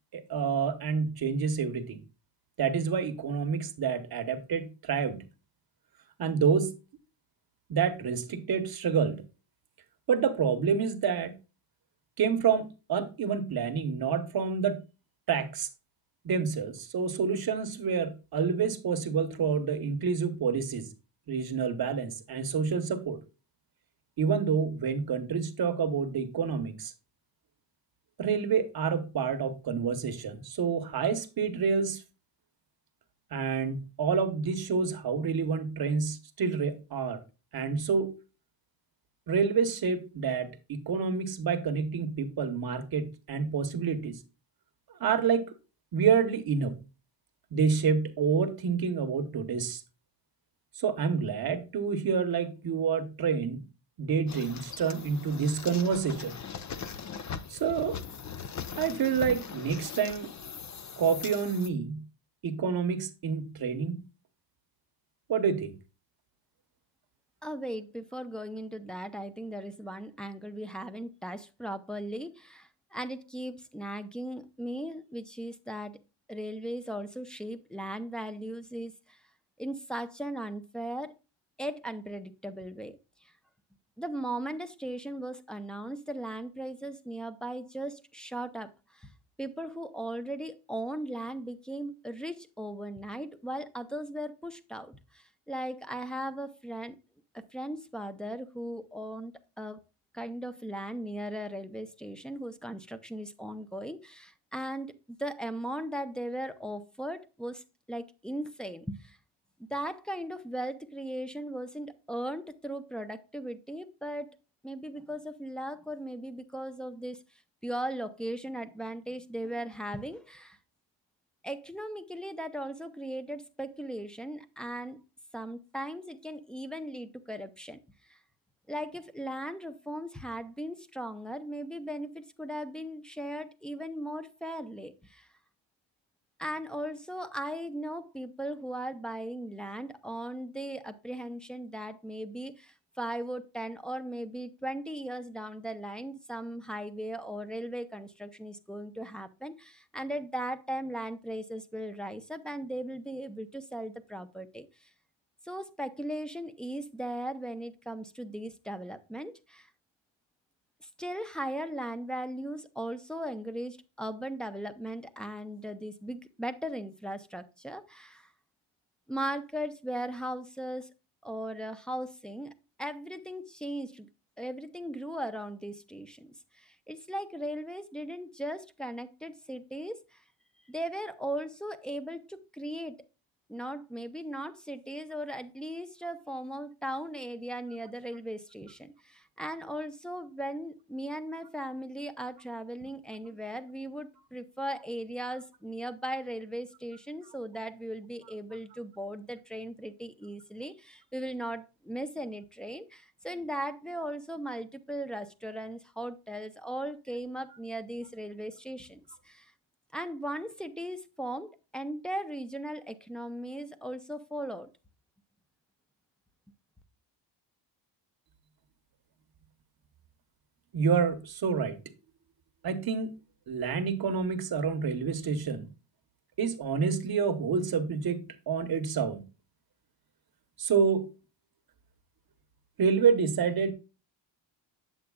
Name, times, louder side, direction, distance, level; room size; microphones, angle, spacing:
voice 1, 0.1-2.0 2.6-5.2 6.2-6.7 7.7-9.2 10.1-11.4 12.2-14.8 15.3-15.7 16.2-20.9 21.3-23.2 24.2-26.9 28.2-32.0 33.3-37.2 37.5-38.1 39.3-44.2 44.9-45.5 45.9-46.8 47.5-49.8 50.8-53.6 54.0-56.4 57.5-58.0 58.8-60.3 61.0-62.0 62.4-64.0 65.3-65.8 220.7-221.8 222.6-223.2 223.5-225.7 226.4-229.2 230.6-231.1 232.8-233.7, right 6 dB, 50° right, 1.0 m, -28 dB
sound 1, 54.3-61.7, left 7 dB, 40° left, 0.7 m, -41 dB
voice 2, 67.4-76.0 76.3-79.2 79.6-81.2 81.6-83.3 84.0-89.1 89.4-97.0 97.3-99.8 100.1-109.2 109.7-114.4 114.6-117.2 117.6-120.6 121.4-125.0 125.3-128.2 128.7-135.3 136.4-154.9 155.5-159.7 161.0-168.3 169.1-170.9 171.2-172.5 172.8-174.1 174.4-180.2 180.7-183.0 183.5-209.5 209.9-214.7, right 1 dB, ahead, 0.6 m, -38 dB
8.2 x 7.6 x 2.3 m
cardioid pair, 110°, 46 cm